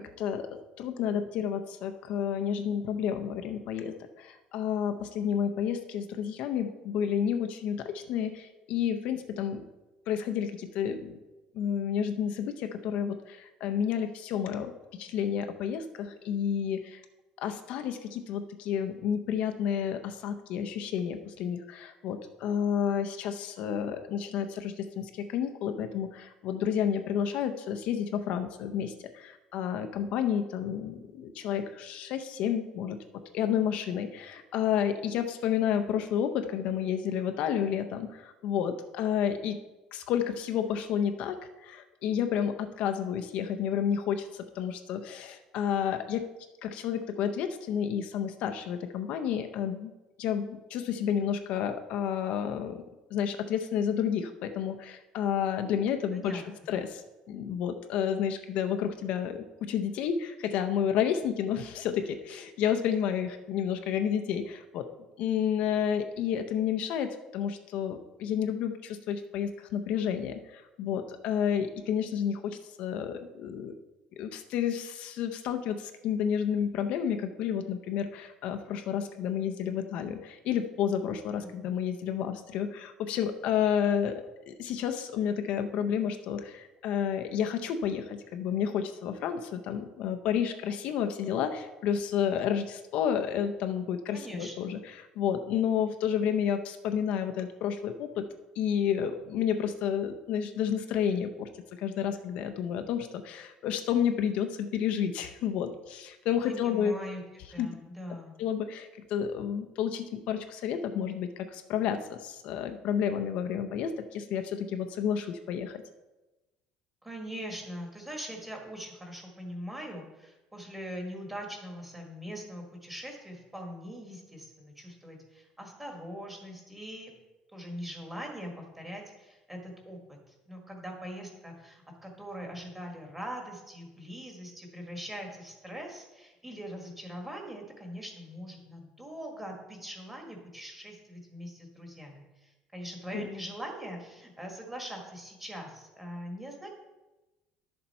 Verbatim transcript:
Как-то трудно адаптироваться к неожиданным проблемам во время поездок. А последние мои поездки с друзьями были не очень удачные, и, в принципе, там происходили какие-то э, неожиданные события, которые вот э, меняли все мое впечатление о поездках, и остались какие-то вот такие неприятные осадки и ощущения после них. Вот. А, Сейчас э, начинаются рождественские каникулы, поэтому вот друзья меня приглашают э, съездить во Францию вместе. А, Компанией там человек шесть-семь, может, вот, и одной машиной. А, И я вспоминаю прошлый опыт, когда мы ездили в Италию летом, вот, а, и сколько всего пошло не так, и я прям отказываюсь ехать, мне прям не хочется, потому что а, я как человек такой ответственный и самый старший в этой компании, а, я чувствую себя немножко, а, знаешь, ответственной за других, поэтому а, для меня это большой Понятно. стресс. Вот, а, знаешь, когда вокруг тебя куча детей, хотя мы ровесники, но все-таки я воспринимаю их немножко как детей. Вот. М, э, И это меня мешает, потому что я не люблю чувствовать в поездках напряжение. Вот. э, И, конечно же, не хочется э, вст- с- сталкиваться с какими-то неожиданными проблемами, как были, вот, например, э, в прошлый раз, когда мы ездили в Италию, или в позапрошлый раз, когда мы ездили в Австрию. В общем, э, сейчас у меня такая проблема, что э, я хочу поехать, как бы мне хочется во Францию, там э, Париж красиво, все дела, плюс э, Рождество э, там будет красиво Конечно. тоже. Вот. Но в то же время я вспоминаю вот этот прошлый опыт, и мне просто, знаешь, даже настроение портится каждый раз, когда я думаю о том, что, что мне придется пережить. Вот. Поэтому хотела бы Понимаю тебя, да. хотела бы как-то м, получить парочку советов, может быть, как справляться с э, проблемами во время поездок, если я все-таки вот соглашусь поехать. Конечно. Ты знаешь, я тебя очень хорошо понимаю. После неудачного совместного путешествия вполне естественно чувствовать осторожность и тоже нежелание повторять этот опыт. Но когда поездка, от которой ожидали радости и близости, превращается в стресс или разочарование, это, конечно, может надолго отбить желание путешествовать вместе с друзьями. Конечно, твое нежелание э, соглашаться сейчас э, не означает,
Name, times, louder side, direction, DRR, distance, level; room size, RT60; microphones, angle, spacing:
voice 1, 0.0-9.6 10.1-11.2 11.5-17.0 17.4-33.0 33.3-39.6 39.9-46.2 46.6-49.9 50.2-52.8 53.1-56.4 56.7-64.9 65.2-73.7 74.2-98.3 98.6-106.9 107.6-107.7 108.4-115.8 143.1-143.3, left 8 dB, 55° left, 7 dB, 0.6 m, -31 dB
voice 2, 94.1-94.7 106.4-107.2 107.5-108.3 117.0-127.1 127.5-146.7, equal, 5° right, 1 dB, 1.6 m, -42 dB
11.5 x 6.9 x 4.3 m, 1.1 s
cardioid pair, 175°, 3 cm